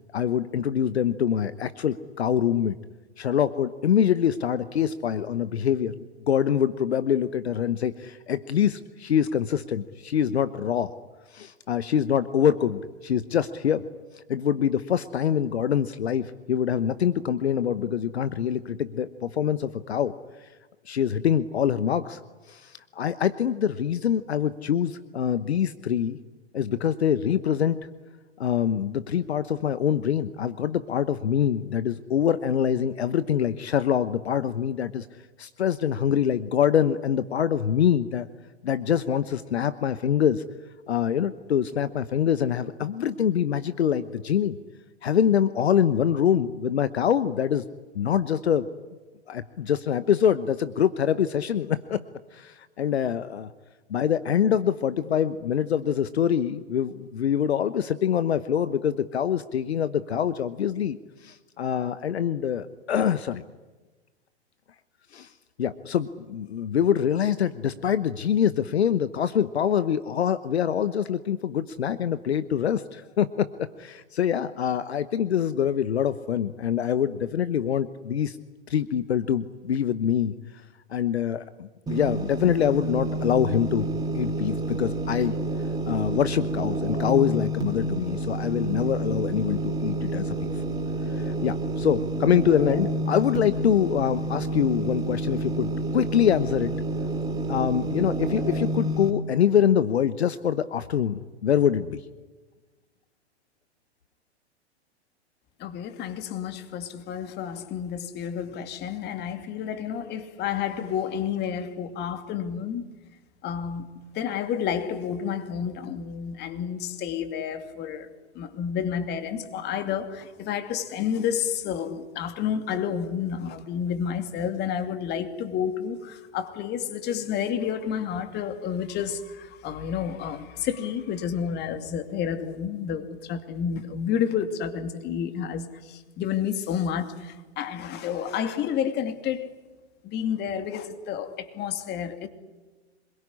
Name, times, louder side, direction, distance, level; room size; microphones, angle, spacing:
voice 1, 0.1-2.8 3.2-5.9 6.3-10.9 11.3-13.8 14.3-20.1 20.9-22.2 22.5-26.2 26.5-27.8 28.4-35.1 35.4-38.3 38.6-40.4 40.9-44.6 45.0-47.7 47.9-48.7 49.3-52.0 52.3-53.5 53.9-61.0 61.2-63.4 65.1-65.3 65.6-78.4 78.7-80.3 80.9-83.9 84.1-85.4 85.9-90.5 91.1-96.8 97.5-102.0, left 9 dB, 70° left, 1.1 m, -25 dB
sound 1, 81.9-99.1, right 2 dB, 10° right, 4.0 m, -29 dB
voice 2, 105.6-112.9 113.4-118.1 118.3-139.5 140.0-142.3, left 8 dB, 30° left, 2.7 m, -30 dB
26.5 x 22.0 x 9.9 m
figure-of-eight pair, 105°, 34 cm